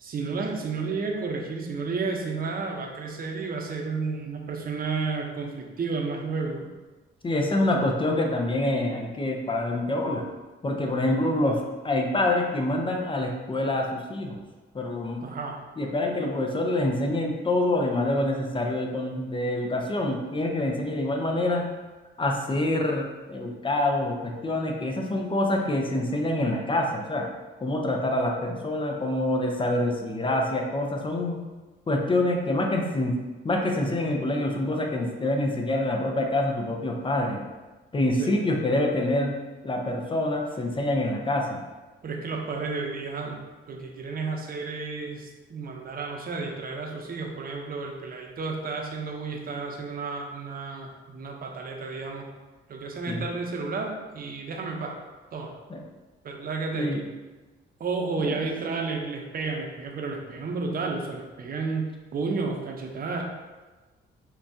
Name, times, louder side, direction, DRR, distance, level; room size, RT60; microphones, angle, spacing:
voice 1, 0.0-6.7 15.2-15.6 38.2-38.3 42.0-43.4 43.7-52.3 52.7-55.0 55.3-55.5 56.2-57.0 57.8-63.2, right 4 dB, 50° right, 1 dB, 0.7 m, -32 dB
voice 2, 7.2-10.2 10.6-14.4 14.7-15.2 15.8-21.7 22.2-27.3 27.6-31.4 31.9-33.2 33.4-37.4 37.9-39.3 39.6-41.6 53.1-53.2 55.7-55.8 56.7-57.0 58.2-58.4, left 1 dB, 25° left, 1 dB, 0.6 m, -26 dB
5.6 x 2.4 x 2.7 m, 1.2 s
cardioid pair, 90°, 20 cm